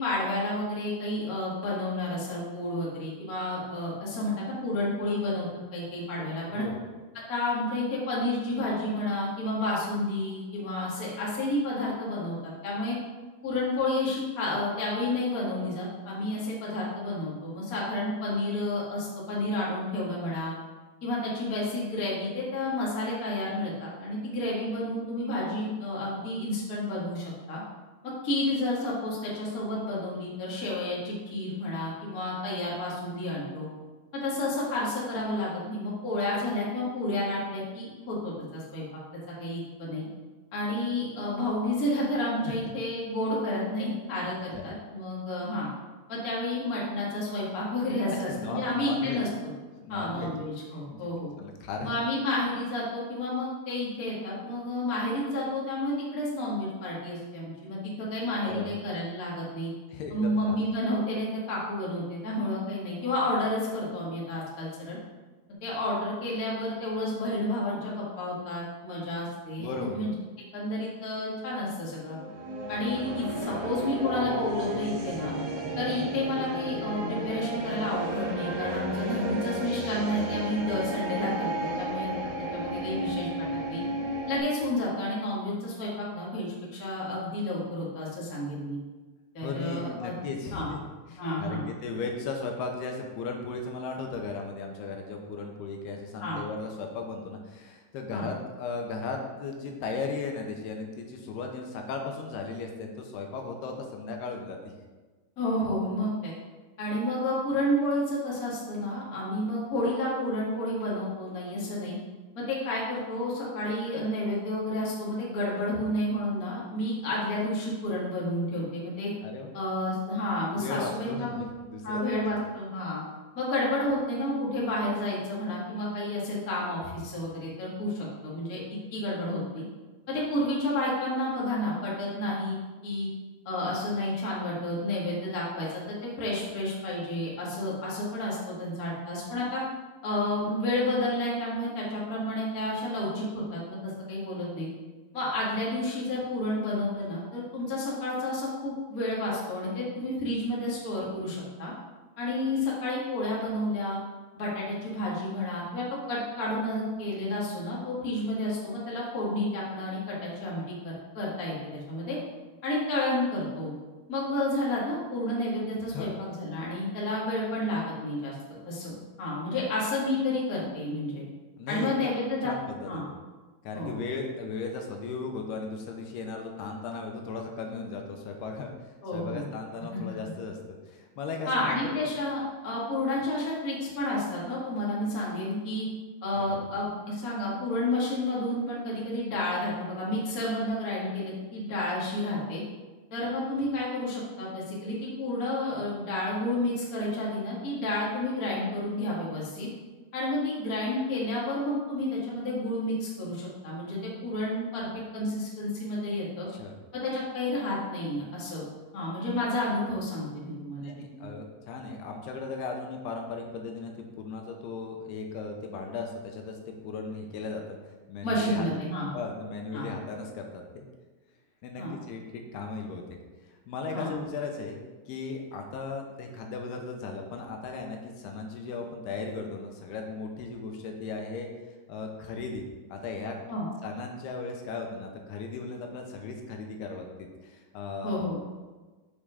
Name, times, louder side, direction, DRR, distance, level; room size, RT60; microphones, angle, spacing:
voice 1, 0.0-5.5 5.7-6.6 7.1-13.0 13.4-20.5 21.0-27.6 28.0-33.7 34.1-38.8 39.4-40.0 40.5-45.7 46.1-49.3 49.9-51.3 51.8-59.7 60.1-65.0 65.6-69.7 69.9-70.1 70.5-72.2 72.7-75.3 75.7-82.1 82.5-83.8 84.3-88.8 89.3-90.1 90.5-90.7 91.2-91.6 96.2-96.4 98.1-98.3 105.4-106.3 106.8-111.9 112.3-119.1 119.5-121.4 121.8-123.0 123.3-128.6 128.9-129.6 130.1-132.6 132.8-133.1 133.4-139.6 140.0-143.8 144.1-144.7 145.1-151.7 152.2-154.0 154.3-161.6 161.9-162.2 162.6-163.7 164.1-168.4 168.6-171.2 171.7-172.5 172.9-173.0 173.7-173.9 179.0-179.5 179.9-180.0 181.5-185.9 186.2-192.6 193.1-199.7 200.1-204.9 205.1-206.5 206.9-208.7 208.9-210.9 211.2-211.3 218.2-219.1 219.7-219.9 221.8-221.9 223.9-224.1 233.5-233.7 238.0-238.4, left 1 dB, 35° left, -5 dB, 1.4 m, -30 dB
voice 2, 48.3-49.2 49.8-50.3 50.8-51.0 51.4-51.9 58.5-58.8 59.9-60.6 69.6-70.0 89.4-90.8 91.1-104.6 119.2-119.5 120.6-122.4 165.9-166.1 171.6-172.1 172.4-173.0 173.6-178.7 179.1-180.6 180.9-182.2 186.4-186.7 206.5-206.8 210.8-217.8 218.1-218.9 219.1-220.8 221.6-223.2 223.5-224.8 225.1-231.5 231.9-233.4 233.8-238.2, left 4 dB, 80° left, 3 dB, 2.8 m, -36 dB
sound 1, 72.1-84.4, right 1 dB, 65° right, 2.1 m, -33 dB
7.3 x 5.3 x 4.9 m, 1.3 s
omnidirectional pair, 4.7 m